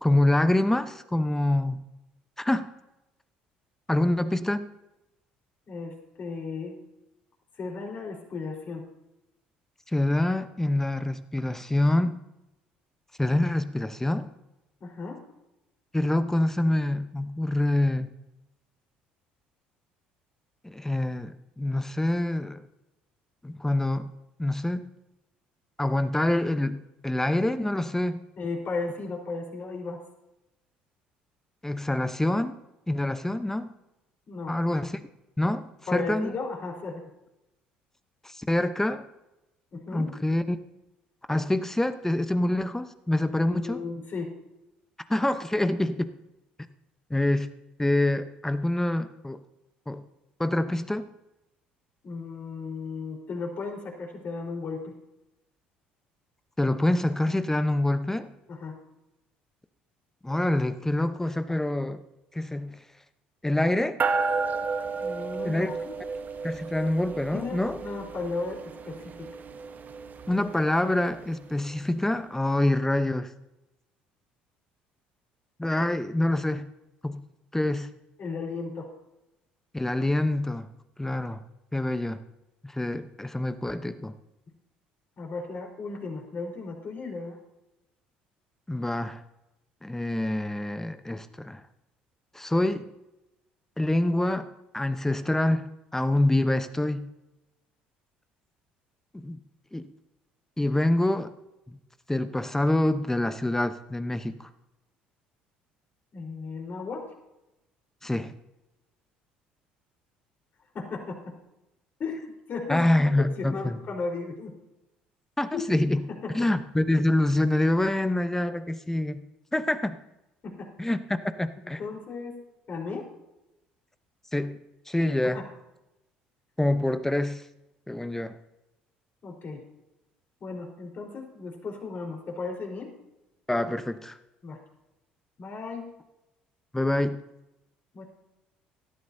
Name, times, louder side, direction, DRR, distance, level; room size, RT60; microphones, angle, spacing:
voice 1, 0.0-1.8 2.4-2.7 3.9-4.7 9.9-12.2 13.2-14.3 15.9-18.1 20.6-22.6 23.4-24.1 24.4-24.9 25.8-28.3 31.6-32.6 32.9-33.7 34.5-35.0 35.4-36.3 38.2-39.0 39.9-40.6 41.3-43.8 45.1-46.1 47.1-47.5 47.8-49.4 49.9-50.0 50.4-51.1 56.6-58.3 60.2-62.0 62.3-62.8 63.4-64.0 65.4-65.7 66.4-67.8 70.3-73.3 75.6-76.7 77.0-77.2 77.5-77.9 79.7-80.7 81.0-81.4 81.7-82.2 82.6-84.1 88.7-89.2 89.8-91.6 92.3-92.9 93.8-94.5 94.7-97.1 99.1-99.4 99.7-99.9 100.6-101.3 101.7-101.8 102.1-104.5 108.0-108.3 112.7-113.8 115.4-116.0 116.3-119.2 119.5-120.0 120.8-121.0 121.4-121.8 124.3-124.6 124.9-125.4 126.6-127.4 127.9-128.4 133.5-134.2 136.7-137.2, left 1 dB, 10° left, 11 dB, 0.9 m, -26 dB
voice 2, 5.7-6.8 7.6-8.8 14.8-15.2 28.4-30.0 34.3-34.6 35.9-37.0 39.7-40.1 43.5-44.3 52.0-54.9 58.5-58.7 65.0-65.9 67.3-69.3 78.2-78.9 85.2-87.4 106.1-107.0 110.7-111.3 112.0-114.5 115.5-115.7 116.1-116.5 120.4-120.7 121.6-122.3 122.7-123.1 125.2-125.5 129.2-129.6 130.4-132.9 134.4-134.6 135.4-135.9 137.9-138.0, left 4 dB, 45° left, 0 dB, 4.5 m, -35 dB
sound 1, 64.0-71.7, right 4 dB, 40° right, 1.2 m, -33 dB
17.5 x 12.5 x 2.8 m, 0.92 s
hypercardioid pair, 60°, 5 cm